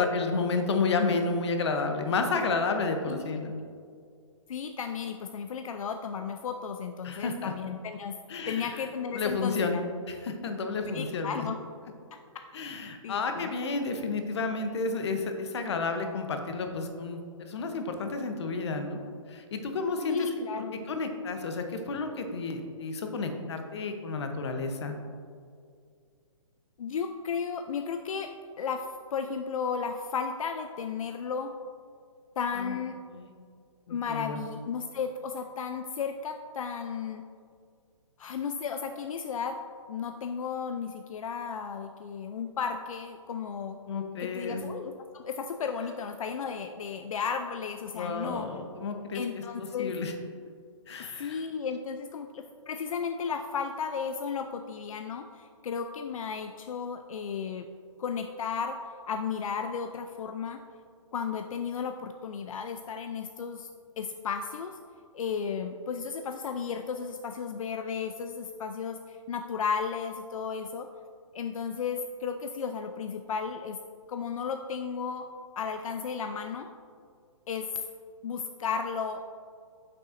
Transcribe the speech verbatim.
El momento muy ameno, muy agradable, más agradable de por sí, ¿no? Sí, también, y pues también fue el encargado de tomarme fotos, entonces también tenías tenía que tener Doble ese función, considera doble sí, función. claro. Sí, Ah, qué sí. bien, definitivamente es es es agradable compartirlo, pues, con personas importantes en tu vida, ¿no? ¿Y tú cómo sientes Sí, por qué claro. conectas? O sea, ¿qué fue lo que te te hizo conectarte con la naturaleza? Yo creo yo creo que la f por ejemplo, la falta de tenerlo tan Okey, entiendo. maravi no sé, o sea, tan cerca, tan ay, no sé, o sea, aquí en mi ciudad no tengo ni siquiera de que un parque como ¿Cómo que tú digas: crees? "Uy, está su está superbonito, ¿no? Está lleno de de de árboles", o sea, no. Guau, ¿cómo crees que es Entonces posible? sí, entonces como que precisamente la falta de eso en lo cotidiano, creo que me ha hecho, eh, conectar, admirar de otra forma cuando he tenido la oportunidad de estar en estos espacios, eh, pues esos espacios abiertos, esos espacios verdes, esos espacios naturales y todo eso. Entonces, creo que sí, o sea, lo principal es como no lo tengo al alcance de la mano, es buscarlo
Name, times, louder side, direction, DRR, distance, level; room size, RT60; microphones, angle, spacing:
voice 1, 0.0-3.5 7.0-7.5 8.3-8.7 9.1-9.8 10.1-11.4 12.5-20.3 20.9-24.9 32.6-32.8 33.1-33.3 33.9-34.4 43.9-44.6 47.9-50.1 50.9-51.4, left 4 dB, 55° left, 5 dB, 0.8 m, -31 dB
voice 2, 3.1-3.4 4.5-8.1 8.5-9.8 10.9-11.6 13.0-13.5 20.0-20.8 26.8-28.3 28.6-31.5 32.4-33.0 33.9-37.2 38.2-39.6 39.9-43.8 44.2-48.5 49.1-49.9 51.2-57.7 58.0-58.8 59.1-60.6 61.1-63.7 64.0-64.8 65.1-70.9 71.3-73.8 74.1-75.3 75.6-76.7 77.5-77.7 78.2-79.2, left 6 dB, 80° left, 6 dB, 0.4 m, -34 dB
7.6 x 6.0 x 2.5 m, 2.2 s
hypercardioid pair, 165°, 17 cm